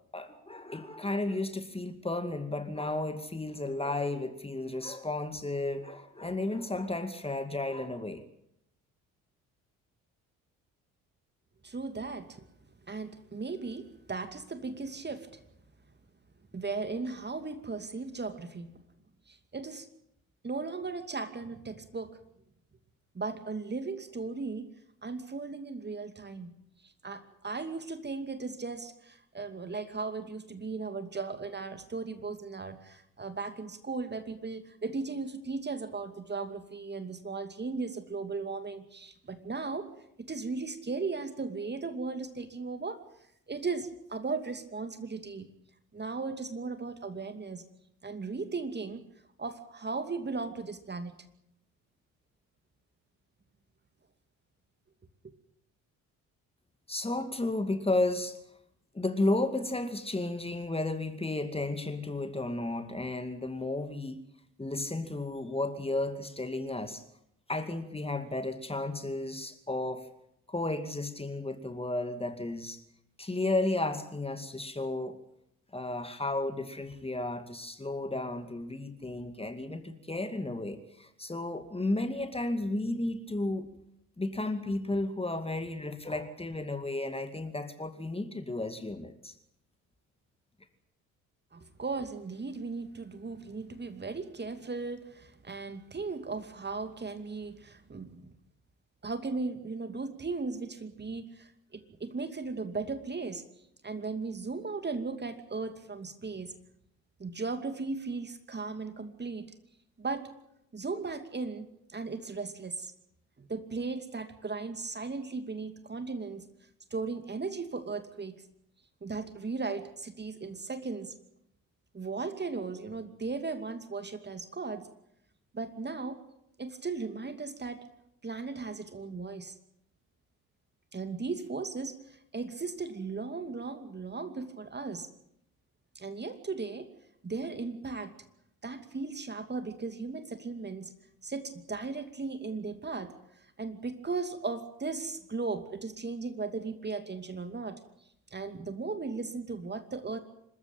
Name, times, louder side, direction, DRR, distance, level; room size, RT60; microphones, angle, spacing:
voice 1, 0.1-8.2 56.9-58.4 58.9-64.2 64.6-67.0 67.5-70.1 70.5-72.8 73.2-75.2 75.7-83.7 84.2-89.3, left 2 dB, 15° left, 9 dB, 2.3 m, -33 dB
voice 2, 11.6-12.5 12.9-15.4 16.5-18.7 19.3-19.9 20.4-22.2 23.1-24.7 25.0-26.5 26.8-39.9 40.2-43.0 43.5-45.5 45.9-47.7 48.0-49.1 49.4-51.2 55.2-55.3 91.5-98.3 99.0-103.4 103.8-106.5 107.2-109.5 110.0-110.3 110.7-112.9 113.4-116.4 116.9-118.4 119.0-121.2 121.9-124.9 125.5-126.2 126.6-127.8 128.2-129.5 130.9-135.1 135.9-136.9 137.2-138.1 138.6-140.9 141.2-143.1 143.6-147.8 148.3-150.2, right 4 dB, 25° right, 9 dB, 2.6 m, -37 dB
26.5 x 14.5 x 8.9 m, 0.75 s
figure-of-eight pair, 50°, 42 cm